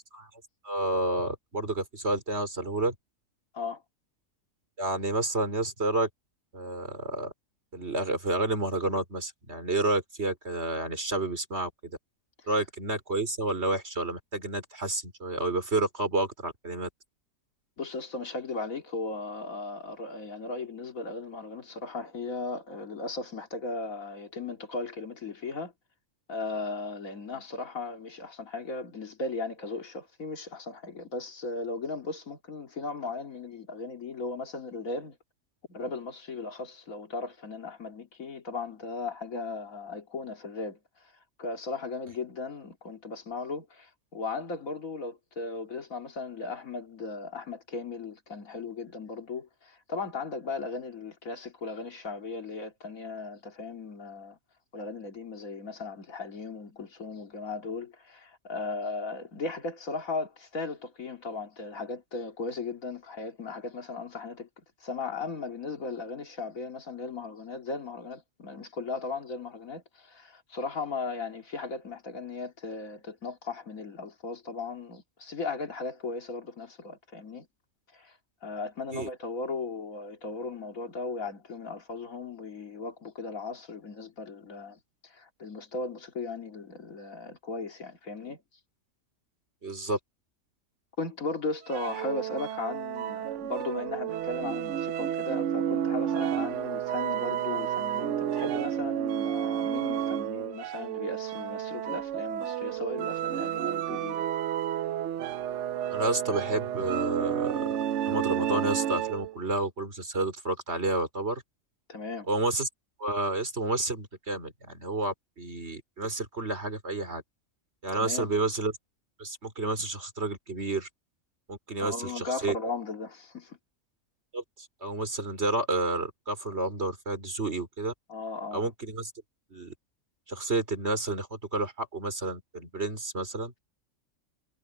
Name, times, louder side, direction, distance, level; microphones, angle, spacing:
voice 1, 0.6-3.0 4.8-6.1 6.5-7.3 7.7-12.0 12.5-16.9 78.9-79.1 89.6-90.0 105.9-107.8 108.1-111.4 112.3-112.7 113.0-117.2 117.8-118.7 119.2-120.9 121.5-122.6 124.3-124.4 124.8-127.9 128.5-129.1 129.5-129.7 130.3-133.5, right 2 dB, 50° right, 4.0 m, -30 dB
voice 2, 17.8-25.7 26.3-35.2 35.7-41.1 41.4-54.4 54.7-77.5 77.9-88.4 91.0-104.3 111.9-112.3 117.9-118.3 121.8-123.6 128.1-128.7, left 3 dB, 75° left, 2.7 m, -37 dB
A little bird shows the way, 91.7-109.4, right 10 dB, 65° right, 0.8 m, -31 dB
omnidirectional pair, 1.4 m